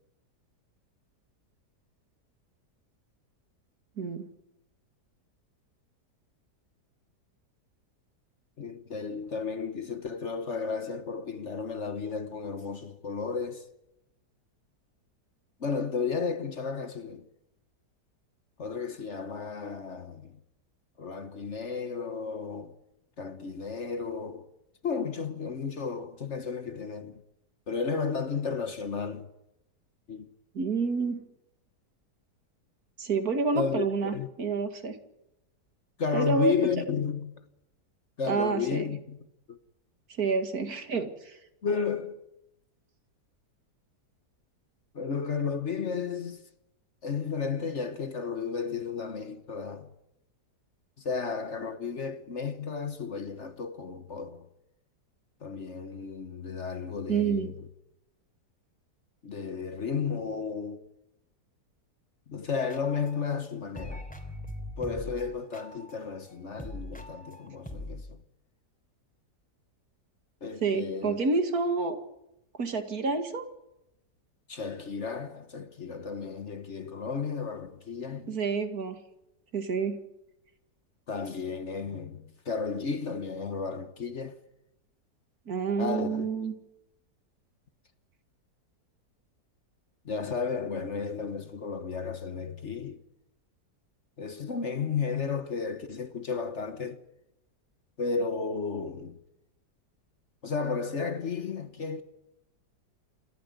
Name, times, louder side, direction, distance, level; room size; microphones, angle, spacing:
voice 1, 4.0-4.3 30.5-31.3 33.0-35.0 36.1-36.5 38.3-38.9 40.2-41.4 57.1-57.5 70.6-72.0 72.6-73.5 78.3-79.0 79.5-80.0 85.5-86.5, right 4 dB, 60° right, 2.5 m, -28 dB
voice 2, 8.6-13.6 15.6-17.3 18.6-20.4 21.0-22.7 23.2-24.5 24.8-27.2 27.7-29.3 30.1-30.3 33.5-33.8 34.1-34.3 36.0-37.4 38.2-39.2 39.5-39.6 41.6-42.2 44.9-46.4 47.0-49.9 51.0-54.5 55.4-57.5 59.2-60.8 62.3-64.1 64.8-68.2 70.4-71.2 74.5-78.4 81.1-84.4 85.8-86.3 90.0-93.0 94.2-97.0 98.0-99.2 100.4-102.0, left 5 dB, 45° left, 1.4 m, -33 dB
sound 1, 62.5-63.4 63.7-68.1, left 1 dB, 5° left, 3.3 m, -42 dB
28.0 x 13.0 x 9.4 m
omnidirectional pair, 1.8 m